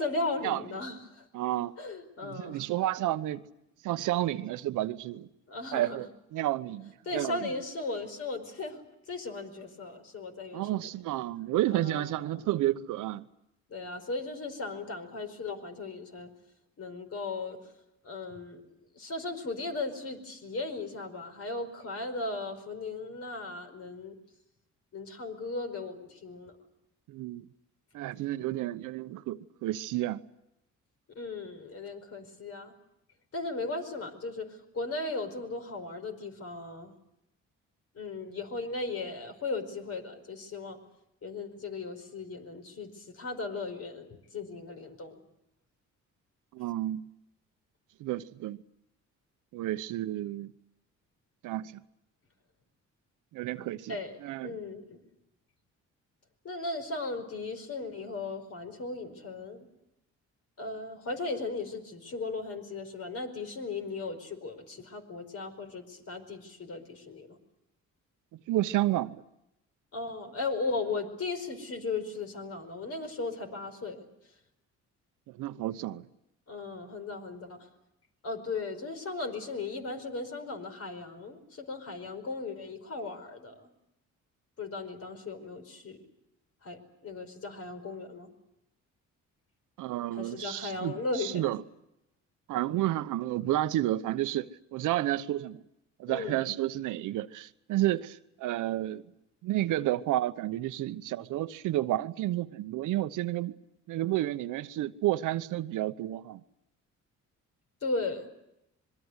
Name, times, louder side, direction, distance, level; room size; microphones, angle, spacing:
voice 1, 0.0-1.3 1.8-2.6 5.5-6.0 7.1-8.8 9.1-10.9 11.7-12.5 13.7-16.3 16.8-17.6 18.0-18.6 19.0-24.2 24.9-26.5 31.2-32.7 33.3-36.9 38.0-40.8 41.2-45.2 53.9-54.2 54.4-55.0 56.4-59.7 60.6-67.4 69.9-74.0 76.5-77.7 78.2-83.7 84.6-86.0 86.6-88.3 90.1-91.5 96.1-96.4 107.8-108.3, left 3 dB, 50° left, 5.0 m, -37 dB
voice 2, 1.3-1.7 2.2-3.4 3.8-5.3 5.7-7.5 10.5-13.2 27.1-27.4 27.9-30.2 46.5-47.0 48.0-48.6 49.5-50.5 51.4-51.7 53.3-54.6 68.5-69.2 75.3-76.0 89.8-91.6 92.5-95.6 96.0-99.0 99.4-103.5 103.9-106.4, right 14 dB, 90° right, 1.0 m, -31 dB
26.5 x 22.0 x 8.1 m
cardioid pair, 90°, 30 cm